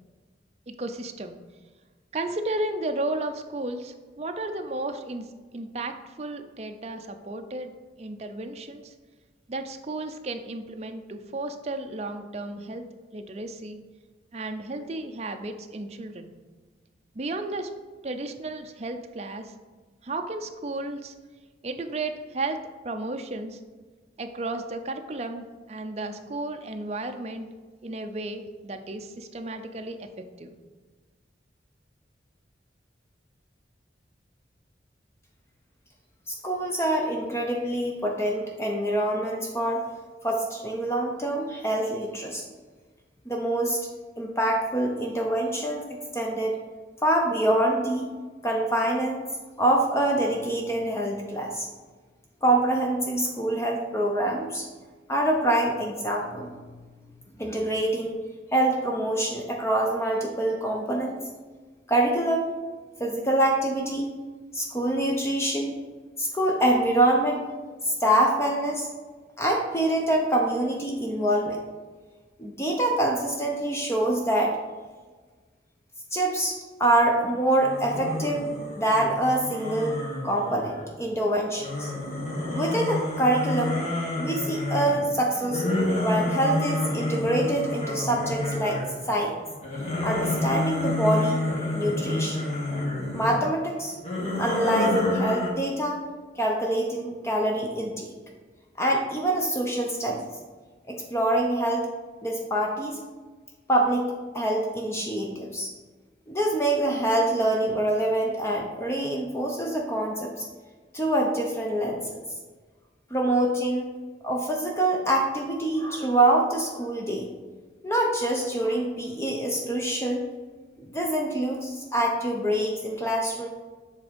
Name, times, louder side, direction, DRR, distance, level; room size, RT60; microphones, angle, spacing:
voice 1, 0.8-1.4 2.1-5.3 5.5-7.7 8.0-8.8 9.5-12.8 13.1-13.8 14.3-16.3 17.2-17.7 18.0-19.4 20.0-21.1 21.6-22.6 22.8-23.6 24.2-27.5 27.8-30.1 30.4-30.5, right 2 dB, 35° right, 6 dB, 0.5 m, -33 dB
voice 2, 36.3-39.8 40.2-42.5 43.3-43.8 44.2-45.8 46.1-46.6 47.0-48.1 48.4-49.2 49.6-51.7 52.4-54.7 55.1-56.5 57.4-58.2 58.5-61.2 61.9-62.5 63.0-64.1 64.5-65.7 66.2-67.4 67.8-68.9 69.4-71.6 72.4-74.6 76.1-78.5 78.8-80.0 80.2-81.9 82.4-83.8 84.2-85.6 86.0-88.8 89.1-89.4 90.0-91.4 91.8-92.4 93.1-94.0 94.4-96.0 96.4-98.1 98.8-100.3 100.9-101.8 102.2-103.0 103.7-104.0 104.3-105.7 106.3-110.5 110.9-112.2 113.1-113.9 114.2-117.3 117.8-120.2 120.8-123.5, right 1 dB, 15° left, 0 dB, 0.6 m, -25 dB
sound 1, 77.6-81.0 81.6-89.1 89.5-93.4 93.9-95.5, left 2 dB, 35° left, 1.5 m, -29 dB
7.4 x 3.5 x 5.2 m, 1.4 s
head